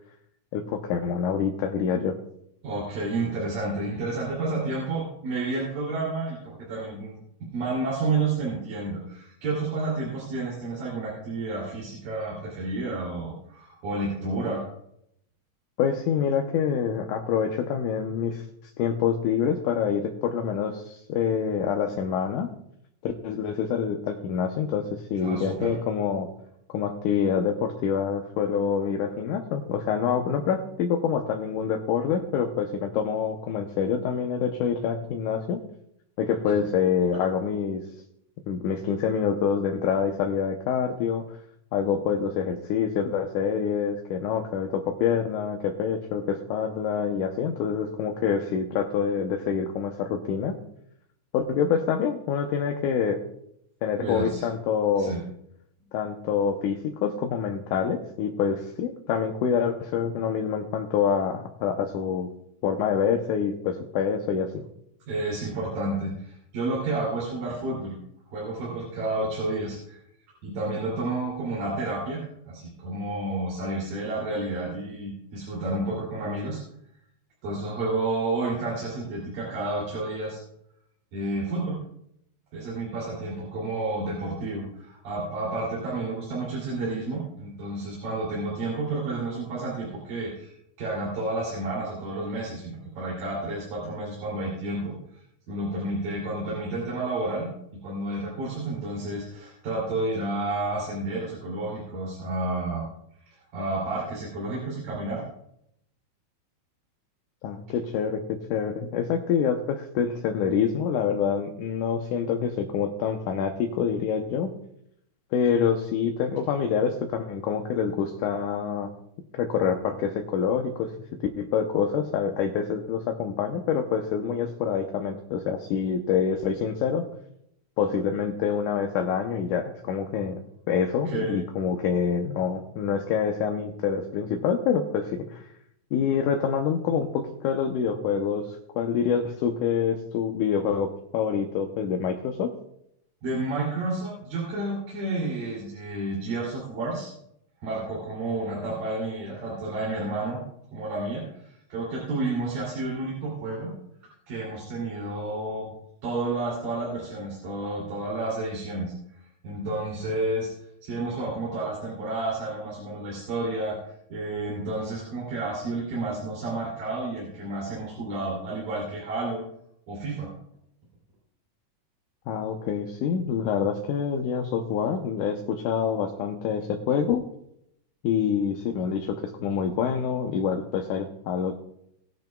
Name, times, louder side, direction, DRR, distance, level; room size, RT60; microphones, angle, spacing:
voice 1, 0.5-2.2 15.8-18.4 18.8-22.5 23.0-26.3 26.7-35.6 36.2-37.9 38.5-41.2 41.7-50.6 51.3-53.2 53.8-55.1 55.9-62.3 62.6-64.6 107.4-114.5 115.3-118.9 119.3-120.9 121.4-127.1 127.8-130.4 130.7-135.4 135.9-142.5 172.3-177.2 178.0-181.5, left 7 dB, 75° left, 3 dB, 2.2 m, -26 dB
voice 2, 2.6-14.6 25.2-25.7 36.5-36.6 54.0-54.4 55.0-55.2 65.1-67.9 68.3-70.0 70.4-76.6 77.4-80.4 81.1-81.8 82.5-94.9 95.5-97.5 97.8-102.9 103.5-105.2 131.1-131.3 143.2-147.1 147.6-150.4 150.7-153.7 154.3-155.7 156.0-158.9 159.4-160.5 160.8-163.7 164.1-169.4 169.9-170.3, right 2 dB, 85° right, -5 dB, 4.6 m, -30 dB
18.5 x 10.5 x 2.3 m, 0.75 s
omnidirectional pair, 3.9 m